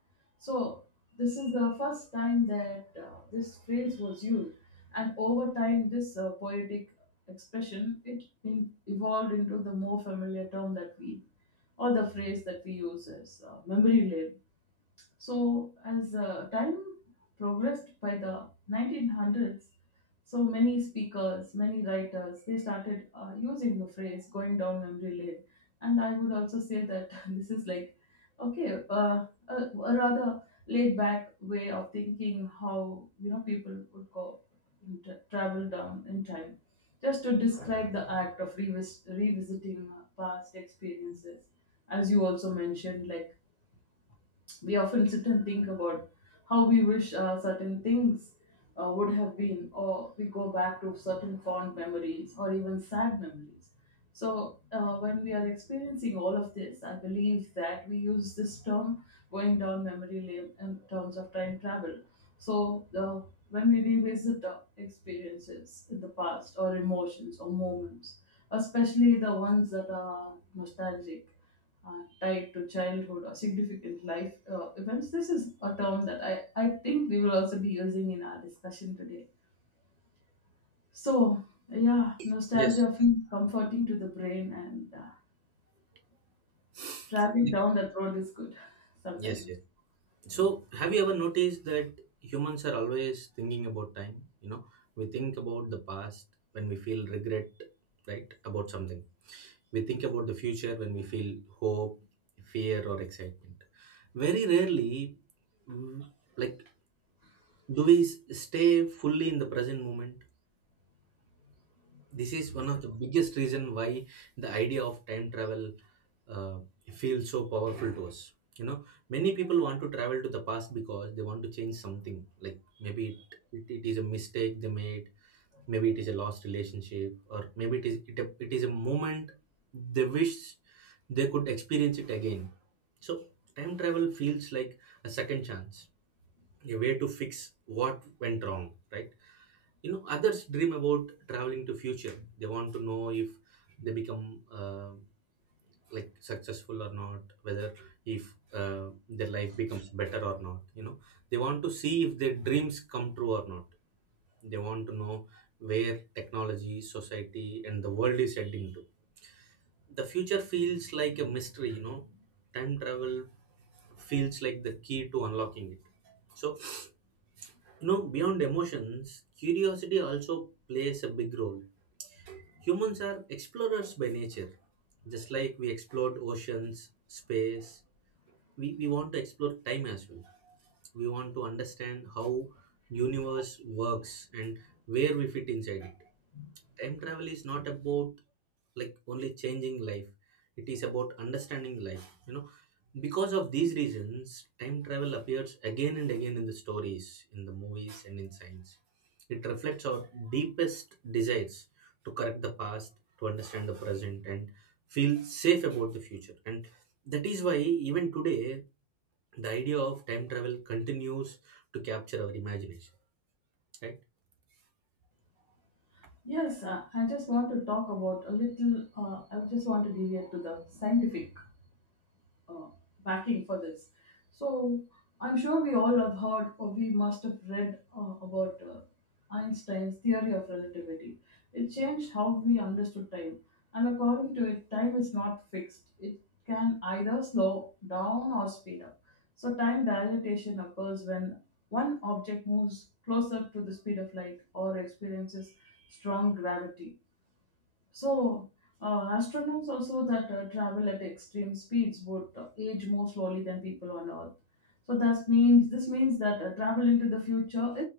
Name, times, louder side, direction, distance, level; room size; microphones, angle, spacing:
voice 1, 0.4-0.8 1.2-4.5 4.9-6.8 7.4-11.2 11.8-14.3 15.2-16.9 17.4-19.6 20.3-25.4 25.8-27.9 28.4-30.4 30.7-34.4 34.8-36.5 37.0-41.4 41.9-43.3 44.5-46.0 46.5-48.2 48.8-53.6 54.1-62.0 62.4-68.2 68.5-71.2 71.8-79.2 80.9-85.1 87.1-88.8 89.0-89.5 90.3-90.4 125.5-125.6 186.3-186.5 216.2-221.5 222.5-222.7 223.0-223.8 224.0-224.8 225.2-228.8 229.3-233.4 233.7-236.2 236.5-238.9 239.4-241.4 241.7-246.9 247.9-248.4 248.8-254.3 254.9-257.8, left 2 dB, 80° left, 0.3 m, -31 dB
voice 2, 86.7-87.1 87.4-87.6 89.1-89.6 90.3-91.9 92.2-94.6 95.0-96.2 96.5-97.7 98.1-102.0 102.5-105.1 105.7-106.1 106.4-106.6 107.7-110.2 112.1-115.7 116.3-116.6 116.9-118.3 118.6-123.2 123.5-125.3 125.7-129.3 129.7-132.5 133.0-133.3 133.6-135.9 136.6-139.5 139.8-143.3 143.8-145.0 145.9-153.6 154.4-158.8 159.2-159.5 159.9-162.2 162.5-163.3 164.0-165.7 166.1-166.9 167.4-171.7 172.0-174.5 175.1-177.8 178.6-180.5 180.9-182.5 182.9-185.9 186.8-188.2 188.8-190.1 190.6-192.6 192.9-198.7 199.3-202.9 203.2-204.5 204.9-206.8 207.1-208.6 209.3-212.9 213.8-214.0, right 7 dB, 65° right, 1.4 m, -33 dB
5.5 x 2.4 x 3.2 m
omnidirectional pair, 2.4 m